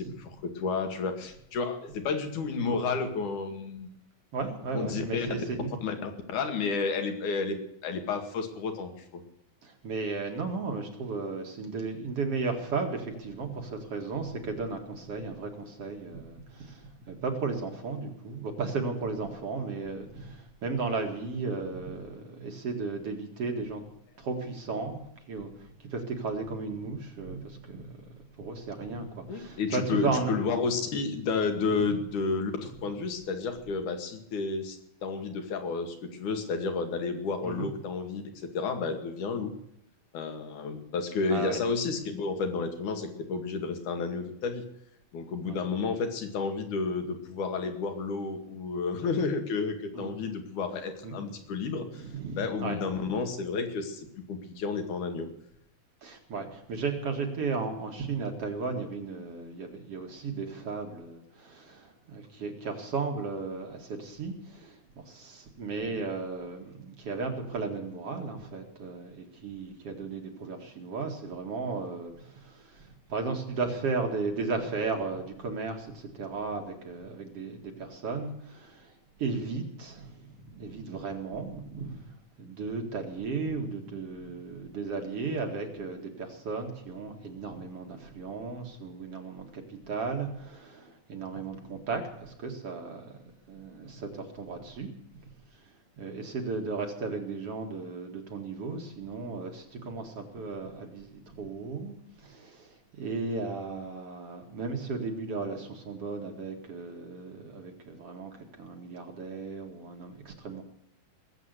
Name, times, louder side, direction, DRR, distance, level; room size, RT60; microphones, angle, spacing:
voice 1, 0.0-3.9 4.7-5.3 5.8-7.6 7.8-9.2 29.3-39.5 40.1-44.6 45.1-52.0 52.4-55.3, left 4 dB, 60° left, 6 dB, 3.4 m, -31 dB
voice 2, 4.3-5.7 9.6-23.8 24.2-25.0 25.3-28.1 28.3-30.4 31.7-32.0 37.4-37.7 41.3-41.6 45.4-45.6 49.9-50.2 51.0-51.3 51.9-52.8 56.0-78.9 79.2-82.1 82.4-93.2 93.5-94.9 96.0-110.6, right 4 dB, 45° right, 4 dB, 2.6 m, -35 dB
20.5 x 8.3 x 8.1 m, 0.77 s
omnidirectional pair, 4.1 m